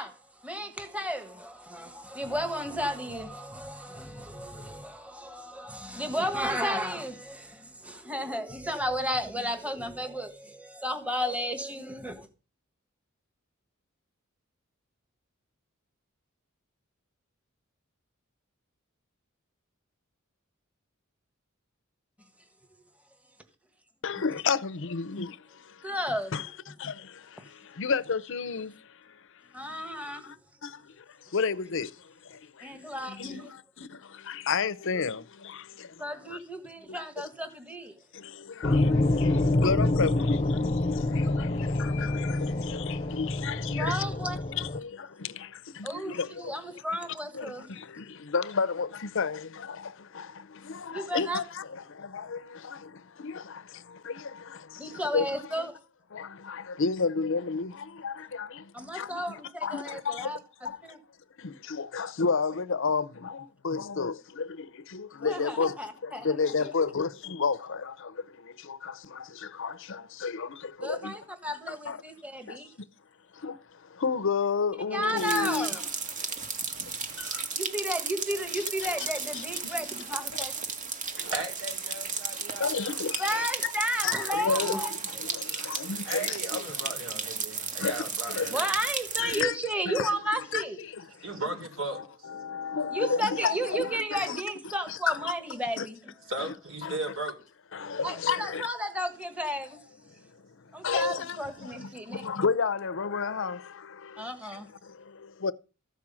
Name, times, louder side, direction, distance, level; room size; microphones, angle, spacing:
voice 1, 0.0-12.3 25.8-26.3 29.5-30.3 32.6-33.5 33.8-33.9 36.0-37.9 43.8-44.4 45.8-47.7 50.9-51.4 54.8-55.7 58.7-60.4 60.9-61.0 65.2-66.3 70.8-72.7 74.9-75.8 77.5-80.5 81.2-81.3 83.2-84.9 88.5-90.8 92.9-96.0 98.0-99.8 100.7-102.2 104.2-104.7, equal, 5° right, 1.6 m, -33 dB
voice 2, 24.0-25.9 26.3-30.4 30.6-36.4 36.9-37.3 38.1-44.0 44.6-55.7 56.1-60.9 61.4-71.2 71.7-72.0 72.5-72.9 73.3-75.9 76.2-76.5 76.8-77.6 78.9-79.8 81.1-81.3 82.3-83.5 84.0-87.1 87.8-88.7 89.2-91.3 91.9-95.3 95.8-95.9 96.4-96.5 96.8-97.2 97.7-98.7 100.1-105.5, left 5 dB, 65° left, 0.7 m, -33 dB
sound 1, 38.6-44.8, left 2 dB, 30° left, 0.8 m, -26 dB
sound 2, 75.2-89.4, right 5 dB, 40° right, 1.7 m, -34 dB
voice 3, 81.2-82.7 86.0-88.6 91.2-92.3 96.3-97.3, right 2 dB, 70° right, 5.3 m, -36 dB
14.0 x 6.2 x 8.7 m
head